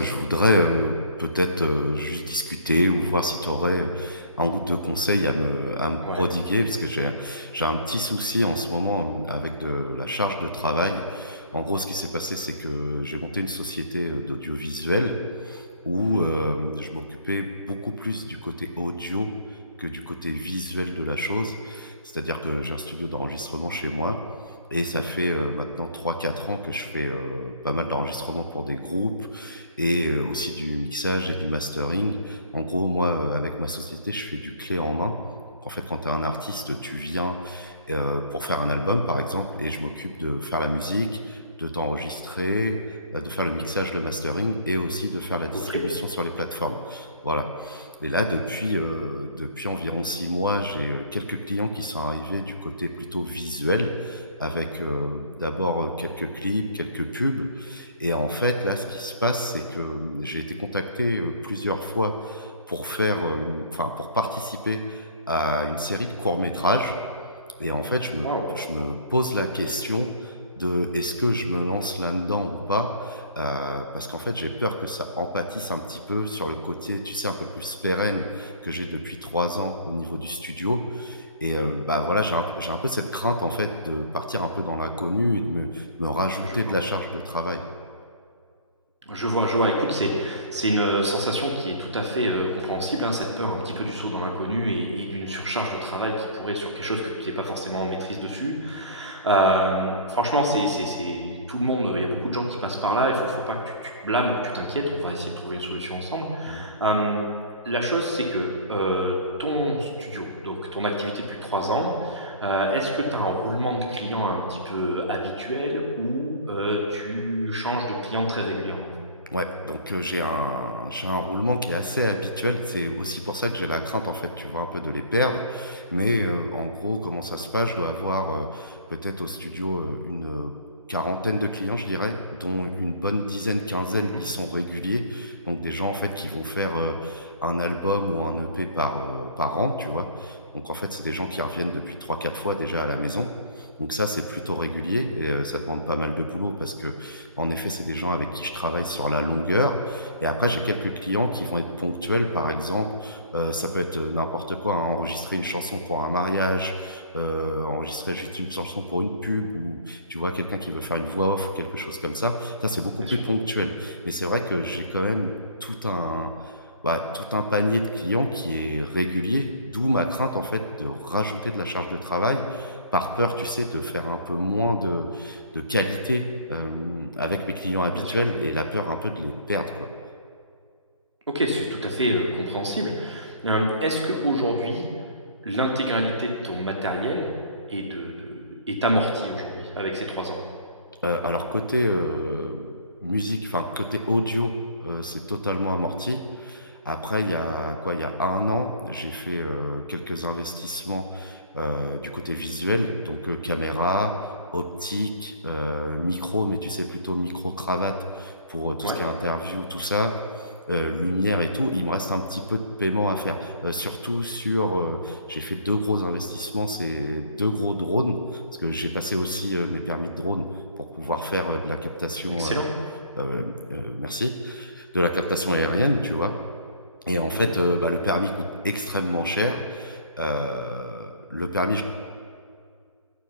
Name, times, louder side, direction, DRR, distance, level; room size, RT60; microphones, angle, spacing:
voice 1, 0.0-15.2 15.4-19.3 19.8-24.2 24.7-35.1 35.6-42.8 43.1-67.0 67.6-87.6 106.5-106.6 119.3-130.5 130.9-143.3 143.6-165.3 165.6-166.5 166.8-179.9 191.0-192.7 193.0-194.5 194.8-220.5 221.0-222.6 223.2-226.3 227.1-231.8, left 1 dB, 35° left, 4 dB, 0.5 m, -27 dB
voice 2, 45.5-45.8 68.2-68.4 86.4-86.7 89.1-107.3 107.6-118.9 134.0-134.2 163.0-163.2 177.9-178.2 181.3-184.9 185.4-187.3 187.7-190.4 208.8-209.0 222.4-222.7 227.5-227.6, right 1 dB, 55° right, 0 dB, 1.4 m, -26 dB
10.5 x 4.6 x 7.0 m, 2.2 s
figure-of-eight pair, 175°, 18 cm